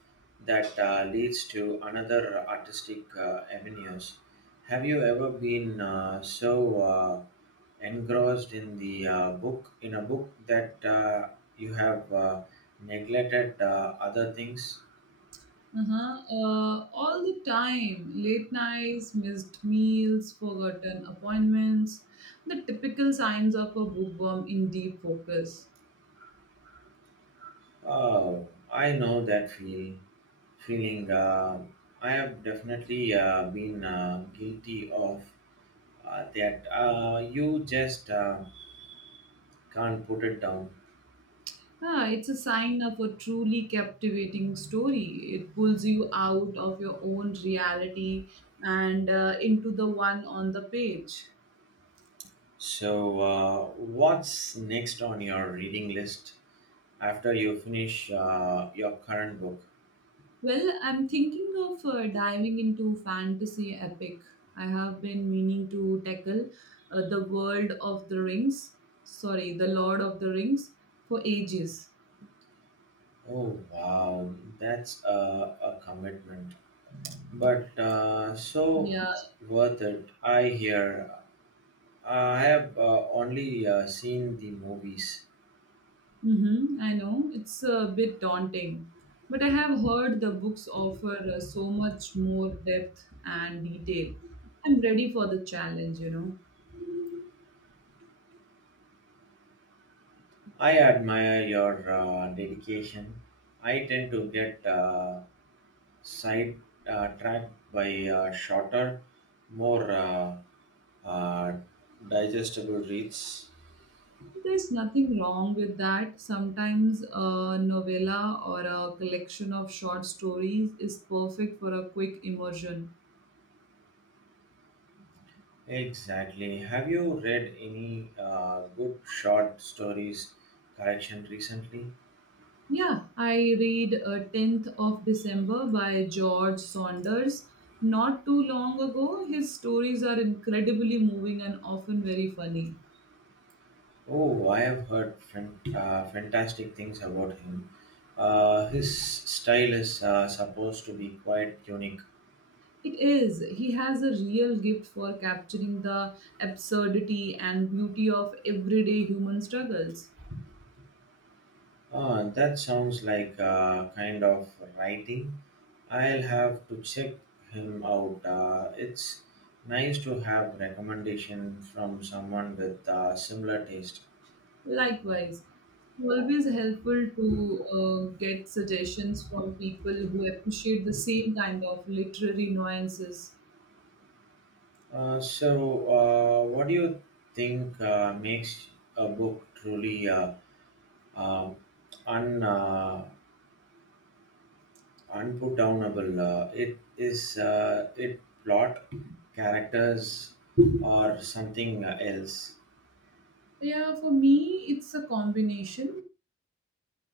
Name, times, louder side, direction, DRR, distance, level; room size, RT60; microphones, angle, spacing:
voice 1, 0.5-4.1 4.7-7.2 7.8-9.5 9.8-10.2 10.5-11.3 11.6-12.4 12.8-14.7 16.0-16.1 27.4-27.5 27.8-29.9 30.6-31.6 32.0-35.2 36.0-38.7 39.7-40.7 52.6-56.2 57.0-59.5 73.3-76.5 77.3-81.2 82.0-85.2 96.7-97.2 100.6-103.1 103.6-105.2 106.0-106.5 106.9-107.4 107.7-108.9 109.5-110.3 111.0-111.6 112.0-113.4 125.7-130.2 130.8-131.9 144.1-147.6 148.2-151.9 161.9-164.4 164.7-165.3 165.9-167.1 167.5-169.1 169.6-173.9 177.3-177.4 184.9-186.9 187.4-188.7 189.0-189.3 189.6-190.3 191.2-191.5 192.1-193.1 195.1-196.7 197.0-198.1 198.5-198.7 199.4-200.3 200.6-202.5, right 3 dB, 60° right, 2 dB, 3.0 m, -28 dB
voice 2, 15.7-25.6 41.8-51.3 60.4-64.1 64.6-66.5 66.9-68.7 69.1-70.7 71.1-71.9 76.9-77.4 78.8-79.2 86.2-88.8 89.3-92.9 93.2-94.2 94.6-96.3 114.4-122.9 132.7-137.4 137.8-142.8 152.8-160.1 174.6-175.4 176.0-183.3 203.6-206.0, right 2 dB, 80° right, 5 dB, 1.7 m, -29 dB
13.0 x 6.0 x 3.8 m, 0.27 s
head